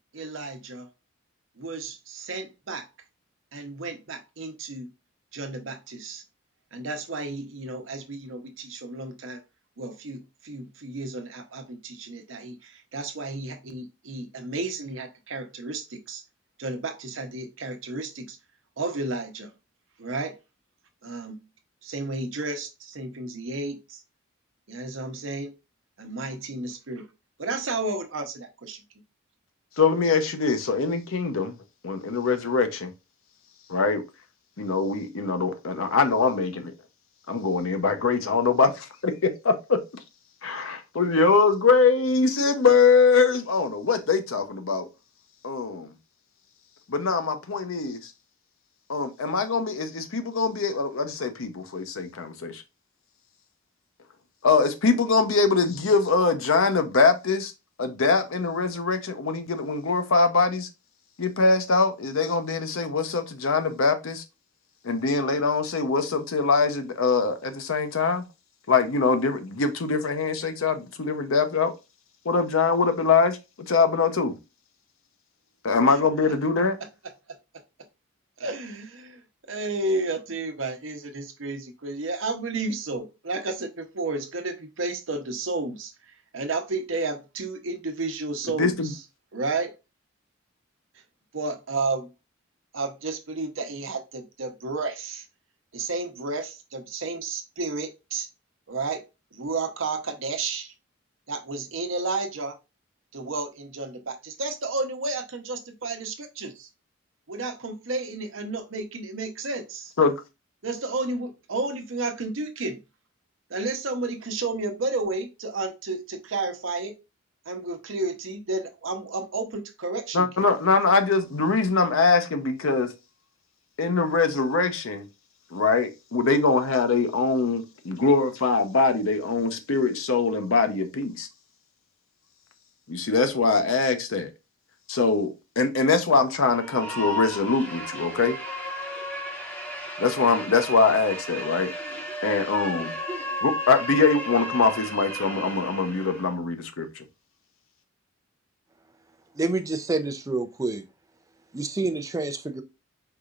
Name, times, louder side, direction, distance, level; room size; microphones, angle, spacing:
voice 1, 0.1-0.9 1.6-2.9 3.5-4.9 5.3-6.2 6.7-9.4 9.8-16.2 16.6-18.4 18.8-19.5 20.0-20.4 21.0-21.4 21.8-24.0 24.7-25.5 26.0-27.1 27.4-28.8 75.8-76.3 78.4-79.2 79.5-85.9 86.3-89.0 89.3-89.7 91.3-92.1 92.7-95.2 95.7-98.3 98.7-99.0 99.3-100.7 101.3-102.6 103.1-106.7 107.3-109.9 110.6-112.8 113.5-116.9 117.5-120.5, right 3 dB, 70° right, 0.9 m, -32 dB
voice 2, 29.8-31.5 31.8-32.9 33.7-34.0 34.6-36.7 37.3-39.8 40.4-44.9 45.4-45.9 46.9-48.1 48.9-52.6 54.4-57.5 57.8-60.7 61.2-64.2 64.8-68.2 68.7-71.7 72.2-74.4 75.6-76.8 88.6-88.9 110.0-110.2 120.1-122.9 123.8-125.0 125.5-131.3 132.9-134.3 134.9-138.4 140.0-141.7 142.2-142.9 143.4-147.0, left 4 dB, 85° left, 0.7 m, -23 dB
man screaming, 136.5-146.3, equal, 10° left, 0.8 m, -34 dB
voice 3, 149.4-150.8 151.5-152.6, right 3 dB, 15° right, 0.4 m, -28 dB
4.8 x 3.8 x 2.4 m
head